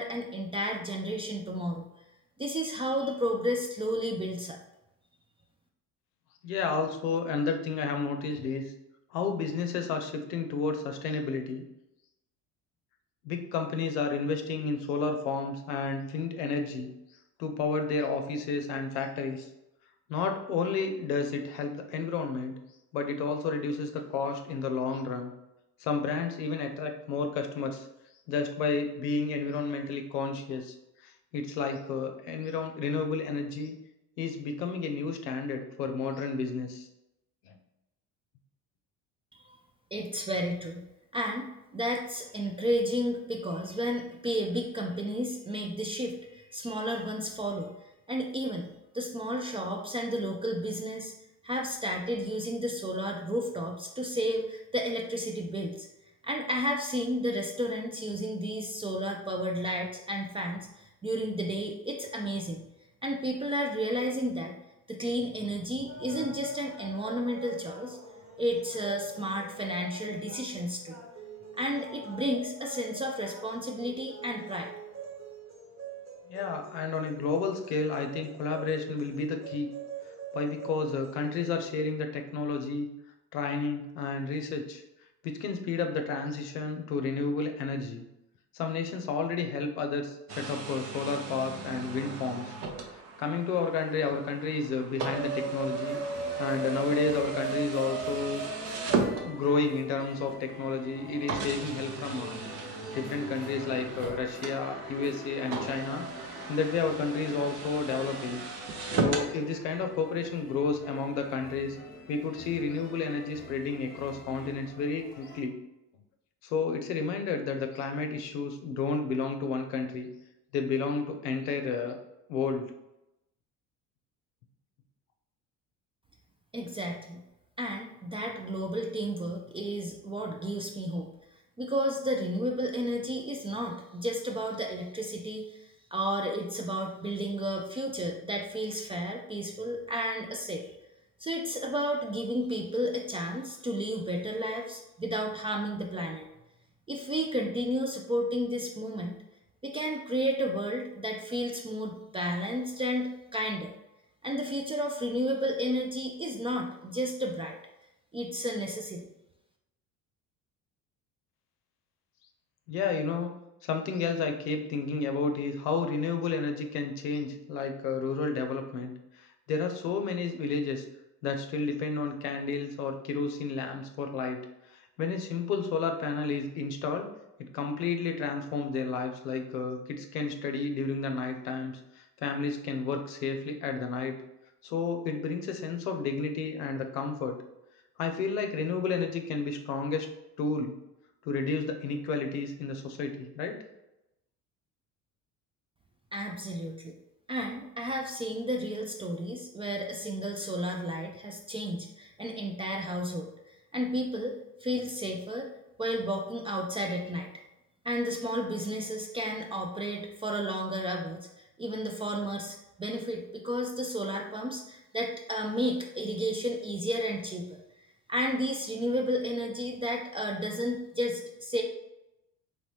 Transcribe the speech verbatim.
an entire generation tomorrow. This is how the progress slowly builds up. Yeah, also another thing I have noticed is how businesses are shifting towards sustainability. Big companies are investing in solar farms and wind energy to power their offices and factories. Not only does it help the environment, but it also reduces the cost in the long run. Some brands even attract more customers just by being environmentally conscious. It's like uh, environ- renewable energy is becoming a new standard for modern business. It's very true. And that's encouraging because when p- big companies make the shift, smaller ones follow. And even the small shops and the local business have started using the solar rooftops to save the electricity bills. And I have seen the restaurants using these solar powered lights and fans during the day. It's amazing. And people are realizing that the clean energy isn't just an environmental choice, it's uh, smart financial decisions too. And it brings a sense of responsibility and pride. Yeah, and on a global scale, I think collaboration will be the key. Why? Because uh, countries are sharing the technology, training, and research, which can speed up the transition to renewable energy. Some nations already help others set up uh, solar parks and wind farms. Coming to our country, our country is uh, behind the technology, and nowadays our country is also growing in terms of technology. It is taking help from uh, different countries like uh, Russia, U S A, and China. In that way, our country is also developing. So, if this kind of cooperation grows among the countries, we could see renewable energy spreading across continents very quickly. So, it's a reminder that the climate issues don't belong to one country; they belong to entire uh, world. Exactly. And that global teamwork is what gives me hope. Because the renewable energy is not just about the electricity, or it's about building a future that feels fair, peaceful, and safe. So it's about giving people a chance to live better lives without harming the planet. If we continue supporting this movement, we can create a world that feels more balanced and kinder. And the future of renewable energy is not just a bright, it's a necessity. Yeah, you know, something else I keep thinking about is how renewable energy can change like uh, rural development. There are so many villages that still depend on candles or kerosene lamps for light. When a simple solar panel is installed, it completely transforms their lives. Like uh, kids can study during the night times, families can work safely at the night. So it brings a sense of dignity and the comfort. I feel like renewable energy can be strongest tool to reduce the inequalities in the society, right? Absolutely. And I have seen the real stories where a single solar light has changed an entire household, and people feel safer while walking outside at night. And the small businesses can operate for a longer hours. Even the farmers benefit because the solar pumps that uh, make irrigation easier and cheaper. And these renewable energy that uh, doesn't just save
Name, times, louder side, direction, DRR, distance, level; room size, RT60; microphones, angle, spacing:
voice 1, 0.0-1.9 2.4-4.6 39.9-40.8 41.1-51.1 51.4-55.9 56.2-62.6 63.0-64.5 64.9-68.0 68.4-71.0 71.6-74.7 126.5-127.2 127.6-131.1 131.6-140.7 141.2-146.3 146.9-149.2 149.6-153.7 154.2-157.6 158.1-159.1 196.1-196.9 197.3-204.3 204.6-205.5 205.8-207.3 207.8-217.6 218.1-221.6, equal, 15° right, 2 dB, 0.3 m, -32 dB
voice 2, 6.4-8.6 9.1-11.6 13.2-16.9 17.4-19.5 20.1-22.5 22.9-25.3 25.8-27.9 28.3-30.7 31.0-33.8 34.2-36.9 37.4-37.5 76.3-79.7 80.3-82.9 83.3-84.8 85.2-88.0 88.5-92.5 92.9-96.0 96.4-98.4 99.2-102.4 102.7-108.4 109.0-111.8 112.1-115.6 116.4-120.1 120.5-122.0 122.3-122.7 162.7-163.3 163.6-170.8 171.2-174.4 174.7-177.1 177.4-184.2 184.6-187.4 188.0-190.1 190.4-190.7 191.2-193.6, left 4 dB, 75° left, 5 dB, 0.7 m, -31 dB
sound 1, 65.9-81.7, right 4 dB, 35° right, 1.1 m, -44 dB
sound 2, 90.3-99.8 100.5-100.6 101.3-109.3, right 4 dB, 60° right, 0.8 m, -35 dB
sound 3, 95.8-115.4, left 1 dB, 20° left, 1.0 m, -46 dB
4.0 x 3.2 x 3.1 m, 0.90 s
hypercardioid pair, 60°, 47 cm